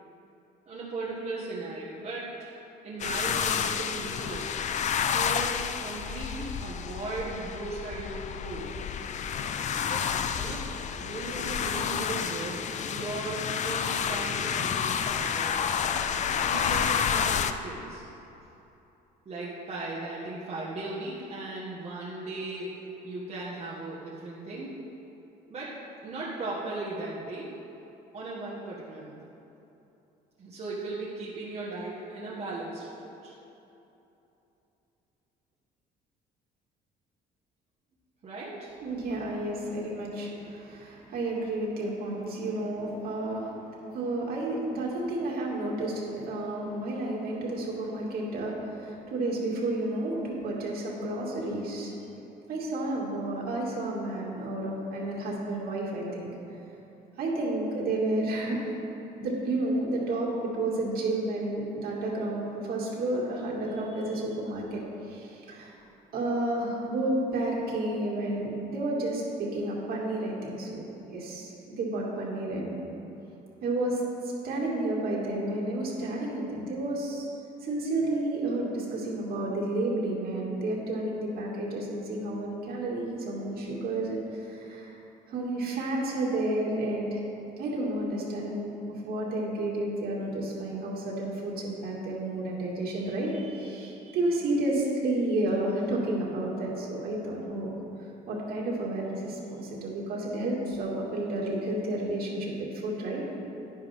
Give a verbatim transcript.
on a particular scenario, but in marriage incident, so completely avoid those kind of things. Like by writing five day a week and one day you can have a different thing, but not properly that day on a one particular method. So it will be keeping your diet in a balanced approach, right? Yeah, yes, very much. I agree with your points. You know, uh, uh, I the other thing I have noticed uh, while I went to the supermarket uh, two days before, you know, to purchase some groceries, I saw a boy, I saw a man or a, and a husband and wife. I think, I think they were the you know the top. It was a gym and the underground first floor uh, underground is a supermarket. Uh, both pair came and they were just picking up paneer, I think so. Yes, they bought paneer and I was standing nearby them and I was staring at them. They was sincerely uh, discussing about the labeling and they are turning the packages and seeing how many calories, how many sugars and how many fats are there and I don't understand of what the ingredients they are noticing how certain foods impact their mood and digestion, right? They were seriously uh, talking about that, so I thought, oh, what kind of awareness is positive because it helps uh, build a re- healthier relationship with food, right?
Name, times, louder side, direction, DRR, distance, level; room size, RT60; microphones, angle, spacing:
voice 1, 0.7-2.6 2.8-4.5 5.1-8.8 9.8-10.0 10.3-10.6 11.0-15.7 16.4-18.0 19.2-22.7 23.0-24.7 25.5-25.7 26.0-27.5 28.1-29.2 30.4-33.3 38.2-38.7 94.5-94.6, right 2 dB, 40° right, -6 dB, 1.6 m, -37 dB
Immediate near highway, 3.0-17.5, left 7 dB, 45° left, 0.5 m, -30 dB
voice 2, 38.8-43.6 43.9-51.9 52.5-56.3 57.2-58.6 59.2-65.7 66.1-70.8 71.1-72.8 73.6-74.0 74.4-77.3 77.6-84.9 85.3-87.2 87.6-97.7 98.3-103.2, right 2 dB, 65° right, -4 dB, 2.5 m, -31 dB
10.5 x 10.5 x 3.7 m, 3.0 s
cardioid pair, 110°, 17 cm